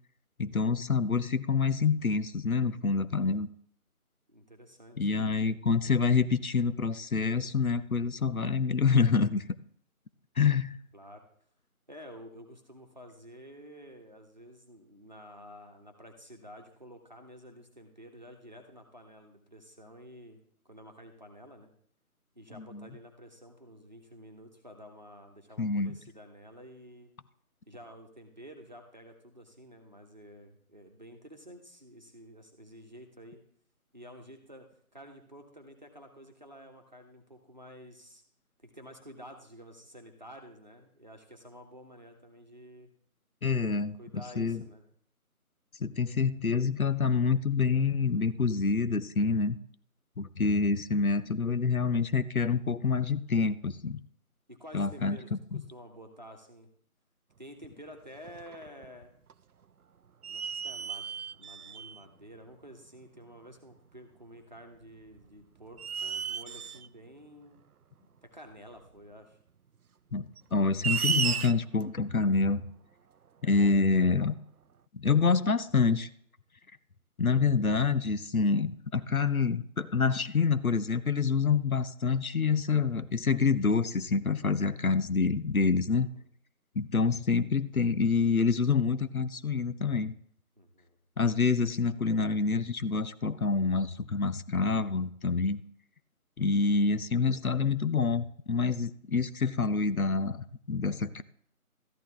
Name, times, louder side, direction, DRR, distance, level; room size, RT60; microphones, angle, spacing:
voice 1, 0.4-3.5 5.0-9.4 10.4-10.8 22.7-22.9 25.6-25.9 43.4-44.6 45.8-49.6 50.2-54.0 54.7-55.4 70.1-72.6 73.4-74.4 74.9-76.1 77.2-86.1 86.8-90.1 91.2-95.6 96.4-101.2, left 4 dB, 70° left, 14 dB, 0.8 m, -27 dB
voice 2, 4.3-5.1 10.9-11.3 11.9-20.4 20.6-21.7 22.3-27.1 27.7-33.4 33.9-34.7 34.9-38.2 38.6-42.9 44.0-44.8 54.5-56.7 57.4-59.1 60.3-67.6 68.2-69.4 73.4-73.8 84.6-84.8 85.9-86.2 90.6-91.0, equal, 30° right, 4 dB, 1.3 m, -50 dB
sound 1, 57.6-57.7 58.2-59.0 59.3-59.4 60.2-62.0 63.1-63.2 65.0-65.3 65.8-66.9 68.7-68.8 70.3-71.8, right 7 dB, 75° right, 0.5 m, -33 dB
13.5 x 10.5 x 3.5 m, 0.62 s
figure-of-eight pair, 165°, 44 cm